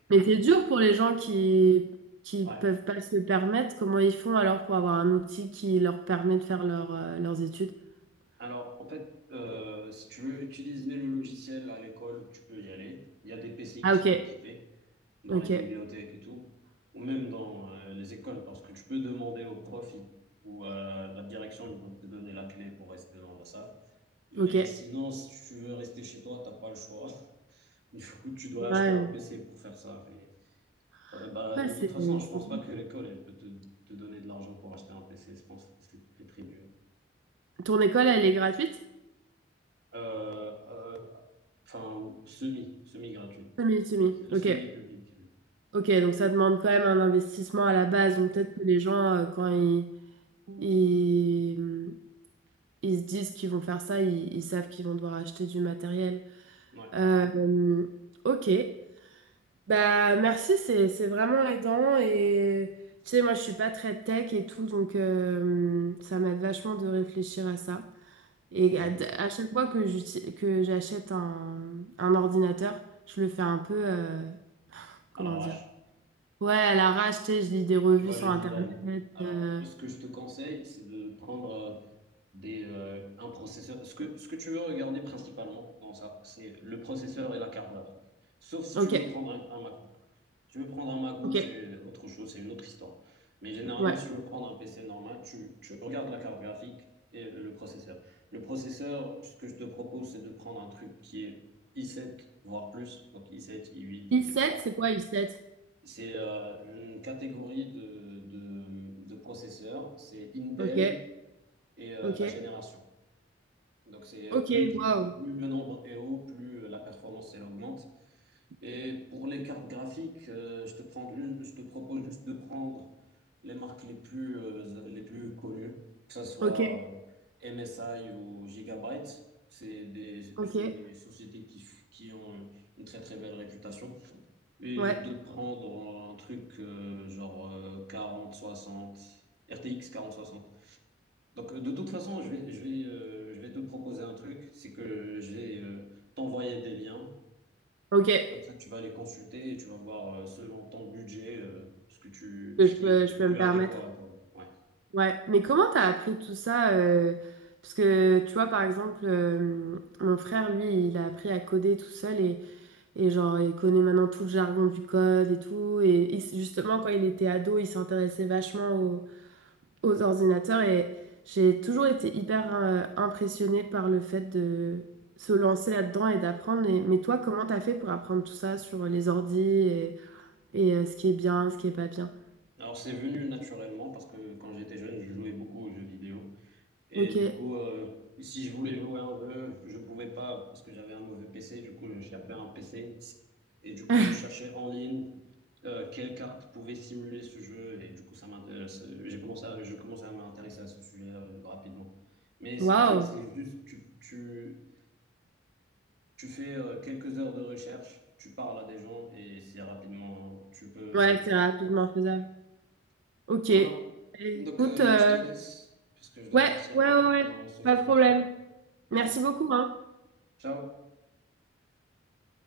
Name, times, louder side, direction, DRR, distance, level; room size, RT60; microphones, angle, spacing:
voice 1, 0.1-1.9 2.2-7.7 13.8-14.3 15.3-15.7 24.3-24.7 28.7-29.1 31.0-31.2 31.6-32.2 37.7-38.8 43.6-44.6 45.7-49.9 50.5-52.0 52.8-56.6 56.9-57.9 58.2-58.7 59.7-62.7 63.1-67.9 68.5-72.8 73.1-74.4 74.7-75.6 76.4-79.7 88.8-89.0 91.3-91.4 93.8-94.0 104.1-105.4 110.6-110.9 112.0-112.3 114.3-115.1 126.4-126.7 130.4-130.8 134.8-135.0 147.9-148.3 152.6-153.7 154.9-157.3 157.6-169.0 169.8-171.0 171.3-174.9 175.2-180.3 180.5-182.1 187.0-187.3 193.9-194.2 202.6-203.1 210.9-212.2 213.3-213.7 214.2-215.2 216.3-217.3 217.6-218.4 218.9-219.7, right 4 dB, 85° right, 9 dB, 0.4 m, -26 dB
voice 2, 8.4-14.6 15.2-16.5 16.9-20.1 20.4-23.8 24.3-27.3 27.5-30.3 31.1-35.7 35.9-36.7 39.9-41.2 41.7-43.5 43.9-45.3 48.0-48.2 56.7-57.0 68.7-69.0 75.2-75.7 78.0-78.8 79.1-81.9 82.3-88.0 88.4-89.9 90.5-96.8 97.1-101.4 101.7-104.6 105.8-111.0 111.8-112.8 113.9-114.7 115.2-117.8 118.6-122.9 123.4-125.8 126.1-126.9 127.4-129.2 129.5-134.2 134.6-139.2 139.5-140.8 141.3-147.1 148.7-154.5 182.6-186.6 186.9-193.1 193.6-195.2 195.6-201.9 202.4-204.6 206.2-211.2 211.6-211.7 213.5-213.8 214.3-215.7 216.0-218.1 218.9-219.2 220.4-220.7, equal, 60° right, 3 dB, 1.5 m, -40 dB
9.7 x 8.7 x 5.0 m, 0.97 s
head